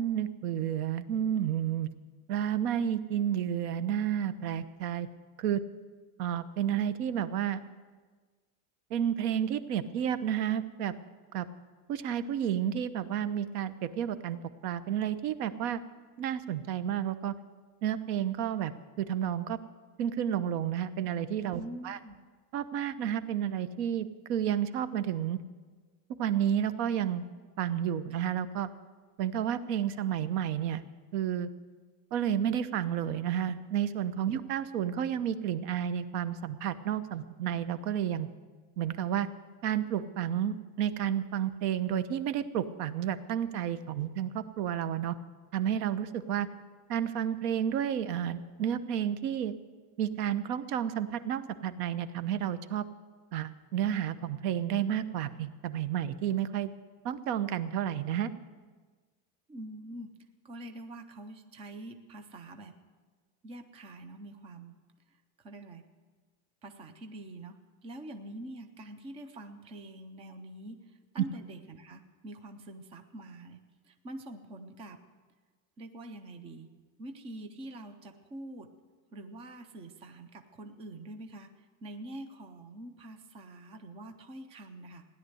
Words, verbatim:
นึกเบื่ออืมปลาไม่กินเหยื่อน่าแปลกใจคืออ่าเป็นอะไรที่แบบว่า เป็นเพลงที่เปรียบเทียบนะคะแบบกับผู้ชายผู้หญิงที่แบบว่ามีการเปรียบเทียบกับการตกปลาเป็นอะไรที่แบบว่าน่าสนใจมากแล้วก็เนื้อเพลงก็แบบคือทำนองก็ขึ้นๆลงๆนะคะเป็นอะไรที่เราอืมรู้สึกว่าชอบมากนะคะเป็นอะไรที่คือยังชอบมาถึงทุกวันนี้แล้วก็ยังฟังอยู่นะคะแล้วก็เหมือนกับว่าเพลงสมัยใหม่เนี่ยคือก็เลยไม่ได้ฟังเลยนะคะในส่วนของยุคเก้าสิบก็ยังมีกลิ่นอายในความสัมผัสนอกสัมในเราก็เลยยัง เหมือนกับว่าการปลูกฝังในการฟังเพลงโดยที่ไม่ได้ปลูกฝังแบบตั้งใจของทางครอบครัวเราอะเนาะทำให้เรารู้สึกว่าการฟังเพลงด้วยเอ่อเนื้อเพลงที่มีการคล้องจองสัมผัสนอกสัมผัสในเนี่ยทำให้เราชอบอ่าเนื้อหาของเพลงได้มากกว่าเพลงสมัยใหม่ที่ไม่ค่อยคล้องจองกันเท่าไรนะคะ อืมก็เรียกได้ว่าเขาใช้ภาษาแบบแยบคายเนาะมีความเขาเรียกอะไรภาษาที่ดีเนาะแล้วอย่างนี้เนี่ยการที่ได้ฟังเพลงแนวนี้ตั้งแต่เด็กอะนะคะมีความซึมซับมาเนี่ยมันส่งผลกับเรียกว่ายังไงดีวิธีที่เราจะพูดหรือว่าสื่อสารกับคนอื่นด้วยไหมคะในแง่ของภาษาหรือว่าถ้อยคำน่ะค่ะ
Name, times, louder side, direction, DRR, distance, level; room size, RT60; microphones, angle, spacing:
voice 1, 0.0-1.9 2.3-5.1 5.4-5.6 6.2-7.6 8.9-10.9 11.3-11.5 11.9-15.8 16.2-17.3 17.8-18.7 19.0-19.6 20.0-22.0 22.5-25.4 26.2-27.2 27.6-28.7 29.2-30.8 31.1-31.5 32.1-38.3 38.8-39.3 39.6-45.2 45.5-46.5 46.9-49.6 50.0-52.8 53.3-56.7 57.0-58.3, right 9 dB, 85° right, 13 dB, 1.1 m, -31 dB
voice 2, 21.5-22.2 59.5-60.1 60.4-62.8 63.4-64.8 65.1-65.8 66.6-73.6 73.8-75.0 75.8-76.7 77.0-78.7 79.1-85.0, right 1 dB, 15° right, 7 dB, 0.4 m, -45 dB
16.5 x 10.5 x 7.9 m, 1.4 s
cardioid pair, 175°, 46 cm